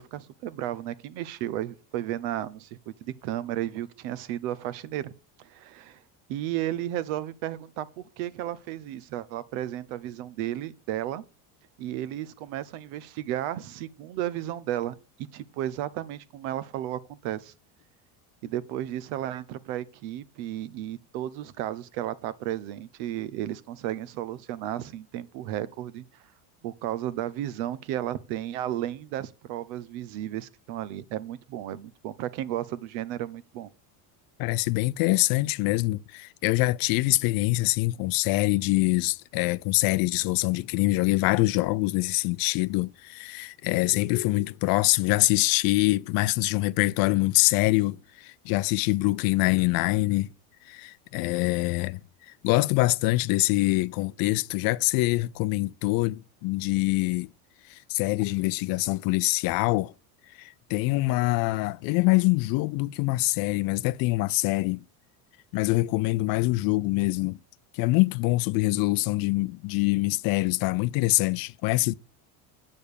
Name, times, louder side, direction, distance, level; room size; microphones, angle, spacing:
voice 1, 0.0-5.1 5.4-6.0 6.3-11.2 11.8-15.0 15.3-17.5 18.4-26.0 26.6-33.7, right 12 dB, 70° right, 1.0 m, -33 dB
voice 2, 34.4-50.3 50.7-52.0 52.4-57.3 57.7-59.9 60.4-64.8 65.5-67.4 67.7-71.9, left 21 dB, 55° left, 0.5 m, -24 dB
8.7 x 6.8 x 6.7 m
supercardioid pair, 130°, 44 cm